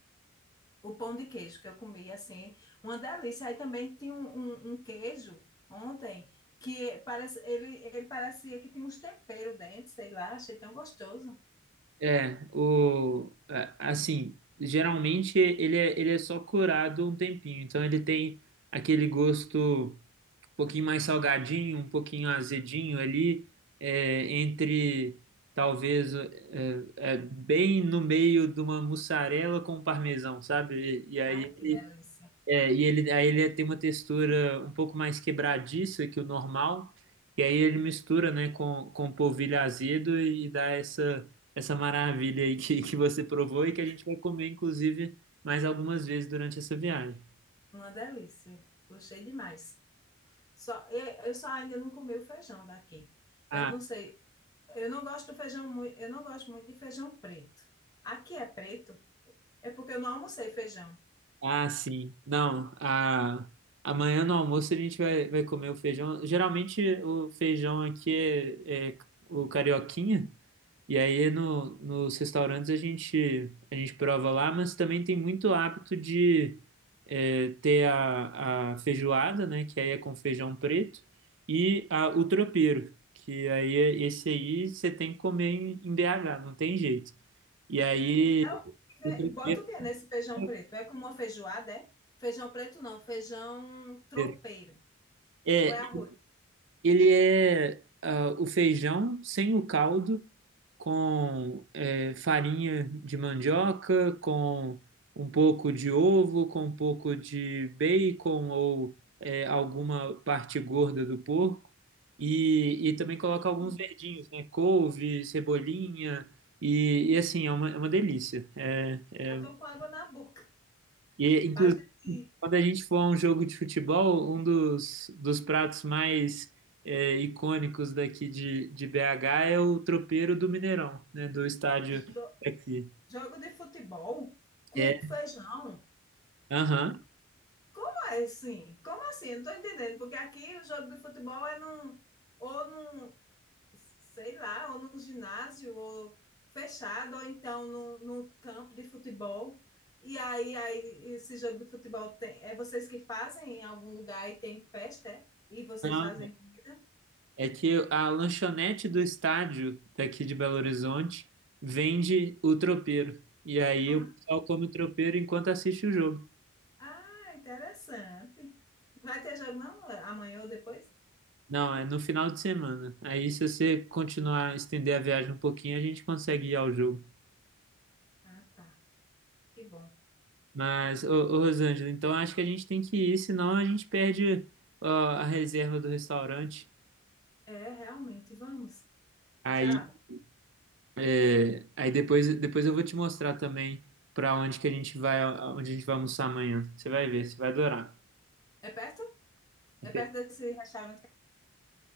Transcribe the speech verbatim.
o pão de queijo, que eu comi assim, uma delícia. Aí também tinha um, um, um queijo ontem, que parece, ele, ele parecia que tinha uns temperos dentro, sei lá, achei tão gostoso. É, o, a- assim, geralmente ele é, ele é só curado um tempinho, então ele tem aquele gosto um pouquinho mais salgadinho, um pouquinho azedinho ali, é, entre talvez é, é, bem no meio de uma mussarela com parmesão, sabe? E, e aí Ai, que ele, delícia. é, e ele, aí ele tem uma textura um pouco mais quebradiça que o normal, e aí ele mistura, né, com, com polvilho azedo e dá essa, essa maravilha aí que, que você provou e que a gente vai comer, inclusive, mais algumas vezes durante essa viagem. Uma delícia. Gostei demais. Só, eu, eu só ainda não comi o feijão daqui. Eu Ah, não sei. Eu não gosto do feijão muito, eu não gosto muito de feijão preto. Aqui é preto, é porque eu não almocei feijão. ah, sim. Não, a, amanhã no almoço a gente vai, vai comer o feijão. Geralmente o feijão aqui é, é o carioquinha. E aí no, nos restaurantes a gente, a gente prova lá, mas também tem muito hábito de é, ter a, a feijoada, né? Que aí é com feijão preto, e a, o tropeiro, que aí é- esse aí você tem que comer em, em B H, não tem jeito. E aí É o, o fe- bota o tropeiro que nesse feijão preto? É como uma feijoada, é? Feijão preto não, feijão tropeiro. Ou é é, arroz? ele é ah, o feijão sem o caldo, com é, farinha de mandioca, com um pouco de ovo, com um pouco de bacon ou é, alguma parte gorda do porco. E, e também coloca alguns verdinhos, né? Couve, cebolinha. E, e assim, é uma, é uma delícia. É, Já é- tô com água na boca. e, Mas inclusive, quando a gente for a um jogo de futebol, um dos, dos pratos mais é, icônicos daqui de, de B H é o tropeiro do Mineirão, né? Do estádio do- aqui. jogo de futebol com É, feijão. aham. Como é assim? Como assim? Não tô entendendo. Porque aqui o jogo de futebol é num. Ou num. Sei lá, ou num ginásio, ou fechado, ou então num, num campo de futebol. E aí, aí esse jogo de futebol tem, é vocês que fazem em algum lugar e tem festa, é? E vocês Não, fazem comida? é que a lanchonete do estádio daqui de Belo Horizonte vende o tropeiro. E aí o pessoal come o tropeiro enquanto assiste o jogo. Ah, interessante. Vai ter jogo não? Amanhã ou depois? Não, é no final de semana. Aí se você continuar a estender a viagem um pouquinho, a gente consegue ir ao jogo. Ah, tá. Que bom. Mas, ô, ô Rosângela, então acho que a gente tem que ir, senão a gente perde, ó, a reserva do restaurante. É, realmente, vamos. Aí, Já. é, aí depois, depois eu vou te mostrar também para onde que a gente vai, onde a gente vai almoçar amanhã. Você vai ver, você vai adorar. É perto? É perto desse restaurante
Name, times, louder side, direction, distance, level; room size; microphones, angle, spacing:
voice 1, 0.8-5.4 5.7-6.3 6.6-11.4 31.3-32.3 47.7-48.6 48.9-49.7 50.6-53.1 53.5-54.1 54.7-57.5 58.0-59.0 59.3-59.4 59.6-61.0 88.3-88.6 89.0-91.9 92.2-94.8 95.6-96.1 113.6-113.8 119.3-120.5 121.6-121.7 122.0-122.3 131.9-132.3 133.1-134.3 134.7-135.8 137.7-142.0 142.4-143.1 144.2-146.1 146.5-149.6 150.0-155.2 155.5-156.8 163.9-164.1 166.8-168.6 169.0-170.9 178.2-178.8 179.6-179.9 187.5-188.8 189.6-189.9 198.6-199.1 199.8-201.1, left 1 dB, 15° left, 1.0 m, -41 dB
voice 2, 12.0-14.3 14.6-18.3 18.7-20.0 20.6-23.4 23.8-25.2 25.6-31.8 32.5-36.9 37.4-41.3 41.6-45.1 45.4-47.2 53.5-53.7 61.4-63.5 63.8-69.0 69.3-70.3 70.9-76.6 77.1-80.9 81.5-82.9 83.3-87.1 87.7-88.5 89.0-89.6 90.4-90.5 94.2-94.3 95.5-96.0 96.8-100.3 100.8-104.8 105.2-108.9 109.2-111.6 112.2-116.3 116.6-119.5 121.2-121.8 122.1-126.5 126.8-132.1 132.4-132.9 134.8-135.0 136.5-137.0 155.8-156.3 157.4-161.2 161.6-163.2 163.5-166.2 171.5-177.0 180.5-184.4 184.8-186.6 189.4-189.8 190.1-190.2 191.0-193.8 194.2-197.9 199.9-200.0, right 4 dB, 65° right, 0.6 m, -29 dB
9.8 x 3.6 x 3.0 m
head